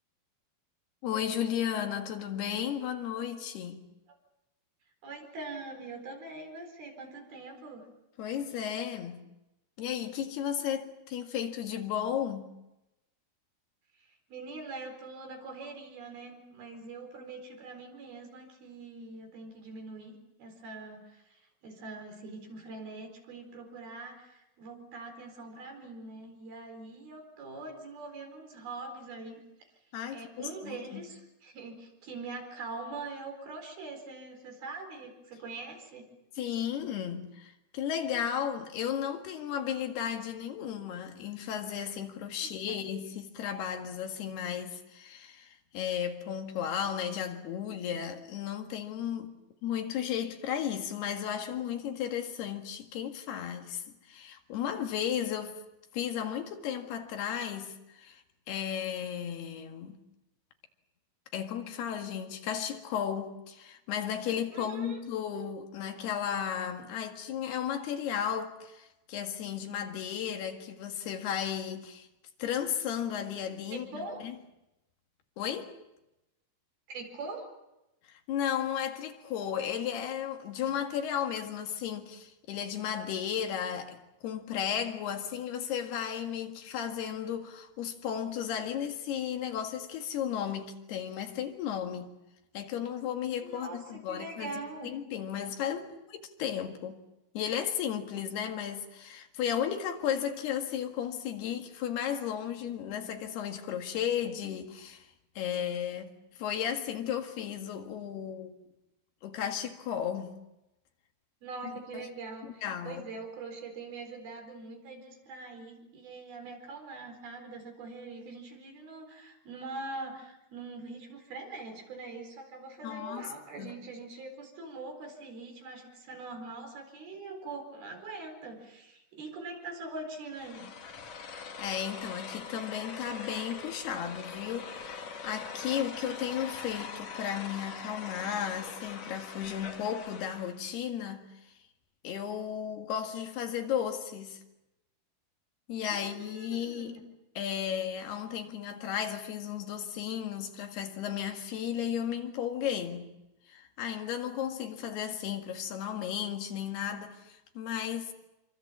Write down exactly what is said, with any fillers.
Oi, Juliana, tudo bem? Boa noite. Oi, Tami, eu tô bem, e você? Quanto tempo? Pois é. E aí, o que que você tem feito de bom? Menina, eu tô na correria, né? Mas eu prometi pra mim mesma que eu tenho que diminuir essa, essa, esse ritmo frenético e procurar voltar a atenção pra mim, né? E aí eu tô desenvolvendo uns hobbies aí. Ai, que É, um gostoso. deles que me acalma é o crochê. Você sabe? Você conhece? Sim, que legal. Eu não tenho habilidade nenhuma em fazer assim crochê, esses trabalhos assim mais é, pontual, né, de agulha. Não tenho muito jeito para isso, mas eu acho muito interessante quem faz. Uma vez eu fiz há muito tempo atrás, é, é, como que fala, gente? Cachecol. Mas naquele ponto, naquela. Ai, tinha, é um material que é assim, de madeira, que você vai trançando ali a linha. Tricô? Oi? Tricô? Não, não é tricô. Ele é de um material mesmo, assim. Ele é de madeira, com prego, assim, e você vai meio que fazendo os pontos ali nesse negócio. Eu esqueci o nome que tem, mas tem um nome. É que eu não vou me recordar Nossa, que agora, que faz um legal! tempinho, mas faz muito tempo. E ele é simples, né? Mas foi a única coisa que assim eu consegui, que fui mais longe nessa questão de crochê, de é, foi assim que eu fiz o, o, o cachecol. Nossa, que legal. Pois Legal. é, o crochê tem me ajudado muito a distrair e a me acalmar, sabe? Dessa correria que a gente vive no, numa, num ritmo frenético, né? Isso acaba fazendo mal pra Nossa, gente. A gente acostumou com esse ritmo, acha que isso é normal, só que o corpo não aguenta. E como é que tá a sua rotina aí? é, então aqui também tá bem puxado, viu? Aqui o que eu tenho feito para me acalmar, assim, para fugir um pouco da rotina, eu gosto de fazer doces. E Hum, aí, é, há um tempinho atrás, eu fiz uns docinhos para a festa da minha filha e eu me empolguei. Ainda não consigo fazer assim profissionalmente, nem nada, mas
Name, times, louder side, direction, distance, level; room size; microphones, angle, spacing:
voice 1, 1.0-3.8 8.2-9.3 9.8-12.5 29.9-31.0 36.4-55.6 55.9-58.2 58.5-60.0 61.3-72.1 72.4-74.4 75.4-75.8 78.1-92.1 92.5-97.0 97.3-105.1 105.4-106.1 106.4-108.5 109.2-110.4 111.6-112.1 112.4-113.0 122.8-123.3 123.6-123.7 131.6-141.5 142.0-144.4 145.7-147.0 147.4-153.1 153.5-158.1, left 9 dB, 80° left, 4.0 m, -34 dB
voice 2, 5.0-7.9 14.0-21.4 21.6-29.4 30.1-36.1 42.4-42.8 64.5-65.0 73.7-74.2 76.9-77.5 93.4-94.9 111.4-130.7 145.9-147.0, right 3 dB, 70° right, 6.3 m, -43 dB
sound 1, 130.3-140.7, left 6 dB, 50° left, 2.4 m, -43 dB
27.0 x 25.0 x 7.5 m
omnidirectional pair, 4.5 m